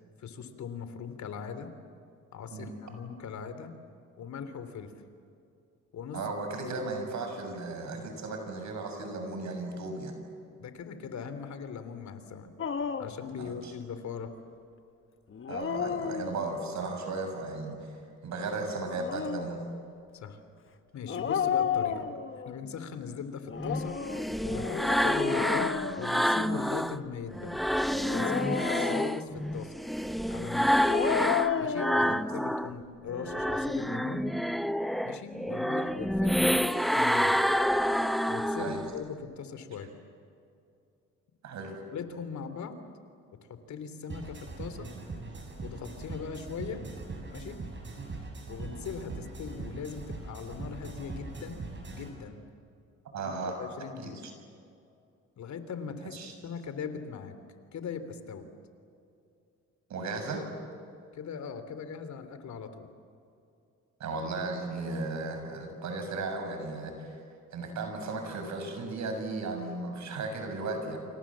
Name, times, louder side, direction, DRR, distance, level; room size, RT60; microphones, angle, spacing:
voice 1, 0.2-1.7 2.3-3.7 4.2-4.9 5.9-6.2 6.6-7.0 10.6-12.5 13.0-14.3 20.2-20.4 20.9-22.1 22.4-24.0 24.4-27.6 28.1-29.8 30.3-30.7 31.6-34.3 35.0-36.6 36.9-37.4 38.3-39.9 41.9-42.8 43.7-44.9 45.6-46.8 47.3-47.6 48.5-52.4 53.2-53.3 53.6-54.2 55.4-56.2 56.4-57.4 57.7-58.5 61.1-62.9, left 6 dB, 65° left, 10 dB, 3.2 m, -40 dB
voice 2, 6.1-10.1 13.4-13.7 15.5-19.6 28.6-28.9 32.0-32.2 38.6-38.8 41.4-41.8 53.1-53.6 54.0-54.3 56.1-56.3 59.9-60.5 64.0-67.2 67.5-71.0, right 3 dB, 70° right, 5 dB, 6.9 m, -36 dB
Dog, 12.6-13.2 15.3-16.7 18.8-19.6 21.1-22.6 23.5-26.7 27.9-29.3 30.7-32.0, left 7 dB, 40° left, 1.3 m, -32 dB
sound 1, 23.6-27.0 27.4-32.7 33.1-39.0, equal, ahead, 0.8 m, -28 dB
sound 2, 44.1-52.1, right 3 dB, 35° right, 7.1 m, -41 dB
28.5 x 27.5 x 7.5 m, 2.6 s
cardioid pair, 90°, 30 cm